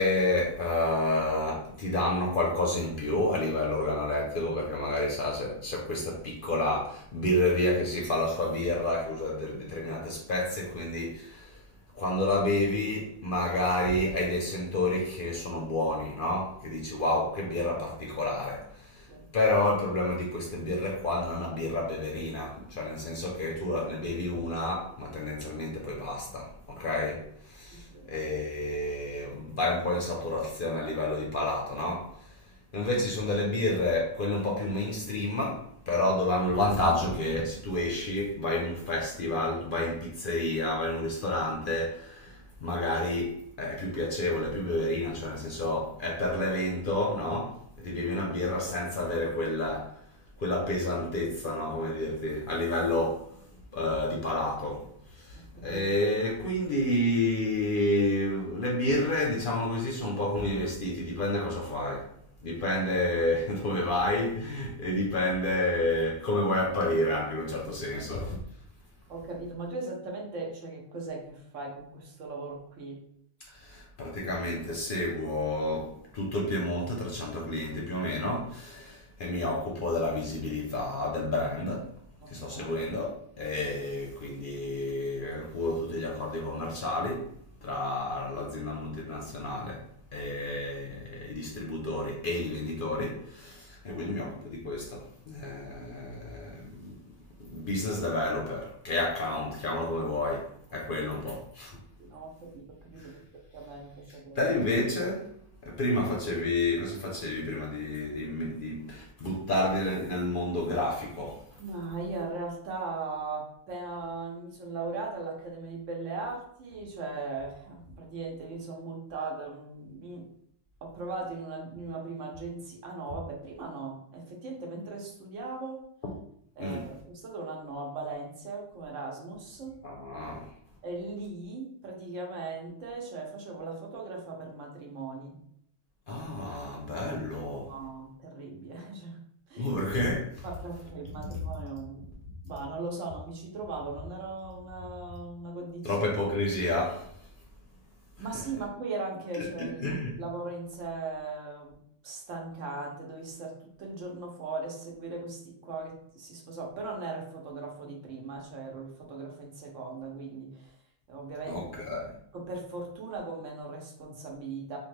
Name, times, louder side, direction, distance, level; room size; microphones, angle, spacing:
voice 1, 0.0-11.6 11.9-50.0 50.4-53.3 53.7-62.1 62.4-68.4 73.4-81.9 82.3-87.3 87.6-89.8 90.1-97.0 97.4-101.8 103.0-103.1 104.1-105.3 105.6-111.4 126.0-126.1 126.6-126.8 129.8-130.5 136.1-137.7 139.6-140.4 145.8-147.1 149.3-150.2 161.5-162.1, left 1 dB, 55° left, 0.6 m, -30 dB
voice 2, 27.7-28.1 55.3-55.8 62.4-62.6 69.1-73.0 82.2-82.8 93.9-94.1 101.0-101.1 102.0-104.4 111.6-120.3 120.8-125.9 126.6-129.8 130.8-135.4 137.7-139.2 139.5-139.7 140.4-142.2 142.4-146.1 148.2-160.7 161.1-161.8 162.3-164.8, right 3 dB, 75° right, 1.1 m, -39 dB
3.5 x 2.2 x 3.0 m
omnidirectional pair, 1.3 m